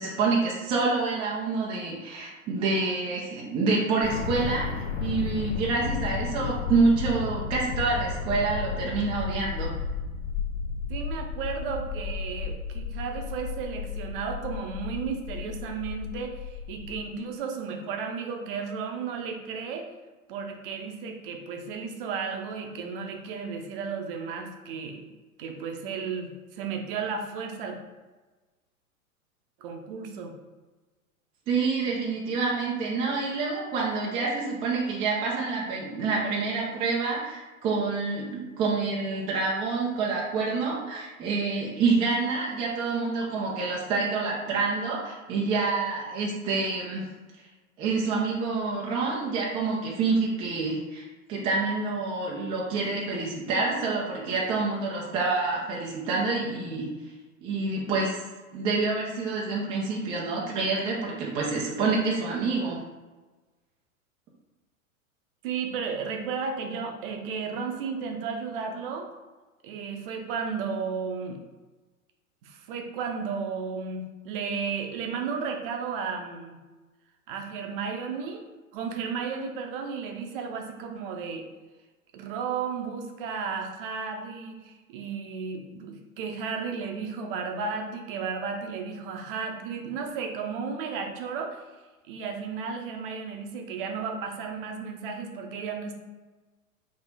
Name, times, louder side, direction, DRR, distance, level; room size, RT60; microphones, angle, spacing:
voice 1, 0.0-9.8 31.5-47.1 47.8-56.9 57.4-58.2 58.5-62.8, right 4 dB, 15° right, -4 dB, 0.4 m, -27 dB
sound 1, 4.0-17.0, left 6 dB, 45° left, 0.7 m, -33 dB
voice 2, 10.9-19.9 20.3-25.1 25.4-27.8 29.6-30.3 65.4-69.1 69.6-71.4 72.4-76.6 77.3-78.5 78.7-81.5 82.1-91.6 92.1-95.9, right 5 dB, 40° right, 3 dB, 0.7 m, -34 dB
4.2 x 2.8 x 4.0 m, 1.2 s
figure-of-eight pair, 100°, 43 cm